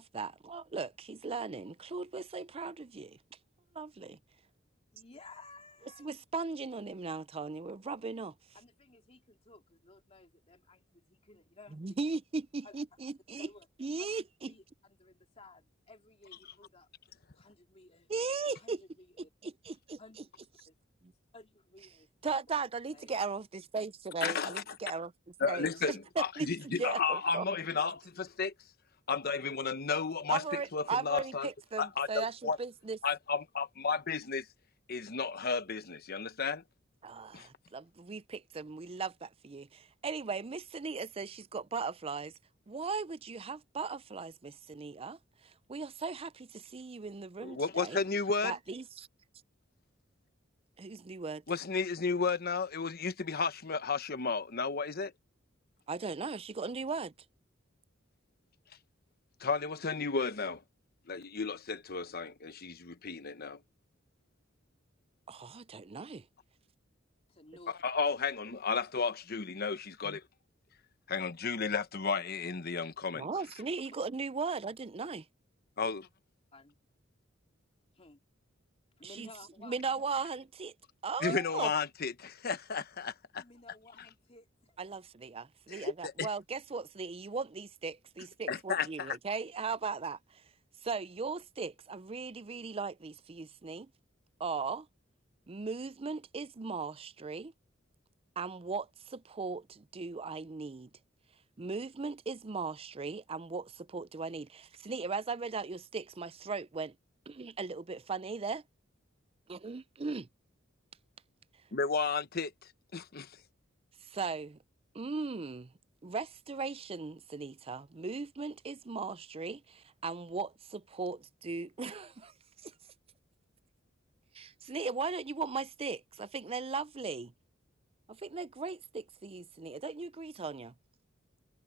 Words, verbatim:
that. Well, look, he's learning. Claude, we're so proud of you. Lovely. Yeah. We're sponging on him now, Tanya. We're rubbing off. And the thing is, he can talk because Lord knows that them anchors he couldn't. You know, under in the sand. Every year he pulled up one hundred meters, one hundred meters, one hundred meters, one hundred meters. Dad, Dad, I need to get her off this stage today. I need to get her off this stage. Uh, listen, I, did, did, I, I'm not even asking for sticks. I don't even want to know what my I've sticks already, were from I've last time. Picked them, I, I so that's your want, business. I, I'm, I, my business is not her business. You understand? Oh, we've picked them. We love that for you. Anyway, Miss Sunita says she's got butterflies. Why would you have butterflies, Miss Sunita? We are so happy to see you in the room what, today. What's her new word? Least... Whose new word? What's Sunita's new word now? It was it used to be hush, hush your mouth. Now what is it? I don't know. She got a new word. Tanya, what's her new word now? Like you lot said to her something, and she's repeating it now. Oh, I don't know. Uh, oh, hang on. I'll have to ask Julie. No, she's got it. Hang on. Julie will have to write it in the um comments. Oh, Sunita, you got a new word. I didn't know. Oh. Hmm. She's Mina want it. Oh. Mina want it. Mina want it. I love Sunita. Sunita that. Well, guess what, Sunita? You want these sticks. These sticks want you, okay? How about that? So your sticks, I really, really like these for you, Sunita, are movement is mastery and what support do I need? Movement is mastery and what support do I need? Sunita, as I read out your sticks, my throat went a little bit funny there. Me want it. So, mm, restoration, Sunita. Movement is mastery, and what support do... Sunita, why don't you want my sticks? I think they're lovely. I think they're great sticks for you, Sunita. Don't you agree, Tanya?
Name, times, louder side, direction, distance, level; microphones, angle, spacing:
voice 1, 0.0-3.2 3.7-4.2 6.0-8.3 11.7-13.5 13.8-14.5 18.1-18.8 19.2-20.0 22.2-25.1 25.5-27.4 30.3-33.0 37.0-42.3 42.7-48.0 48.4-49.1 50.8-51.4 55.9-57.1 65.3-66.3 73.1-75.3 79.0-79.3 79.6-80.7 81.0-81.7 84.8-90.4 90.8-93.9 94.4-94.9 95.5-97.5 98.4-100.9 101.6-106.9 107.3-108.6 109.5-110.3 114.0-114.6 114.9-115.7 116.0-122.3 122.6-122.7 124.3-127.3 128.1-130.7, right 4 dB, 30° right, 0.5 m, -38 dB
voice 2, 4.9-6.2 8.5-12.0 12.6-12.8 13.4-13.7 13.9-14.1 14.4-16.9 17.3-18.1 18.5-19.3 20.0-20.3 20.7-20.8 21.3-22.1 22.9-23.1 67.3-67.7 76.5-76.8 77.9-78.2 79.0-80.1 83.3-84.8, left 3 dB, 30° left, 3.0 m, -56 dB
voice 3, 24.2-24.6 25.4-28.5 29.1-30.4 30.7-31.5 31.8-32.6 33.0-34.5 34.9-36.6 37.3-37.5 47.4-48.5 51.5-55.1 59.4-60.6 61.1-63.6 67.8-70.2 71.1-73.3 75.8-76.0 81.2-83.4 85.7-86.3 88.5-89.2 111.7-112.5 112.9-113.4, left 5 dB, 50° left, 1.0 m, -33 dB
head